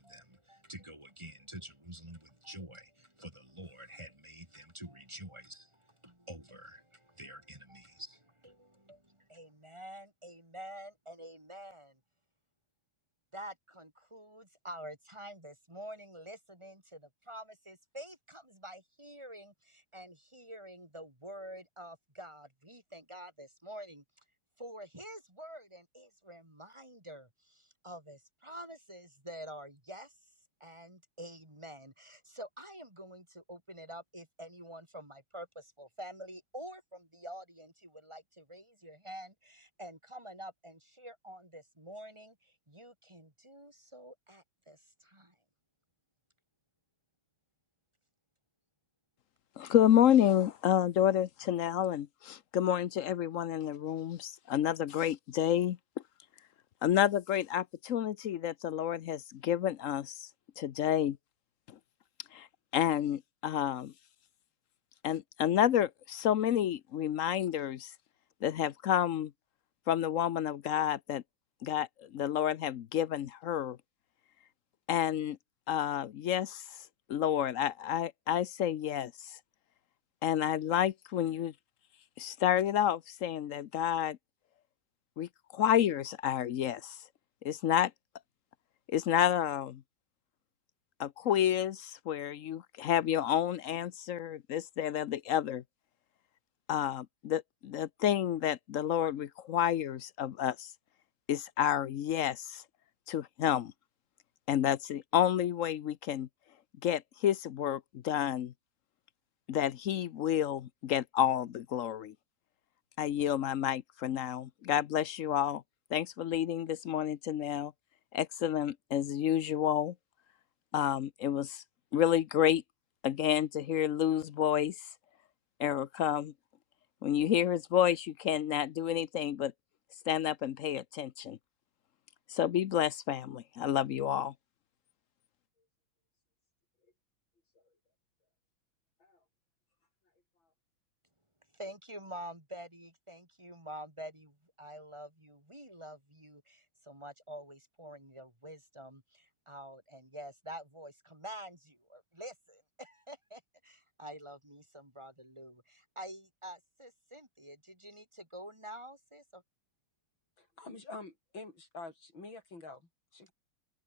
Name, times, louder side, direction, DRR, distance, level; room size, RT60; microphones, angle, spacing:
voice 1, 0.0-12.0 13.3-24.0 24.6-30.1 30.6-45.4 141.5-159.4, right 1 dB, 15° right, 3.9 m, -48 dB
voice 2, 49.6-55.8 56.8-60.3 60.6-61.2 62.3-62.5 62.7-63.9 65.0-67.9 68.4-69.3 69.9-71.2 71.6-73.8 74.9-75.4 75.7-76.6 77.1-79.3 80.2-81.5 82.2-84.2 85.2-87.0 87.4-87.9 88.9-89.8 91.0-95.6 96.7-100.7 101.3-102.6 103.1-103.7 104.5-106.3 106.8-108.5 109.5-112.1 113.0-115.6 115.9-117.7 118.1-119.9 120.7-121.6 121.9-122.6 123.0-124.7 125.6-126.3 127.0-129.5 130.1-131.4 132.3-134.3, left 10 dB, 60° left, 0.8 m, -30 dB
voice 3, 160.4-163.3, left 3 dB, 85° left, 6.5 m, -48 dB
open air
omnidirectional pair, 2.1 m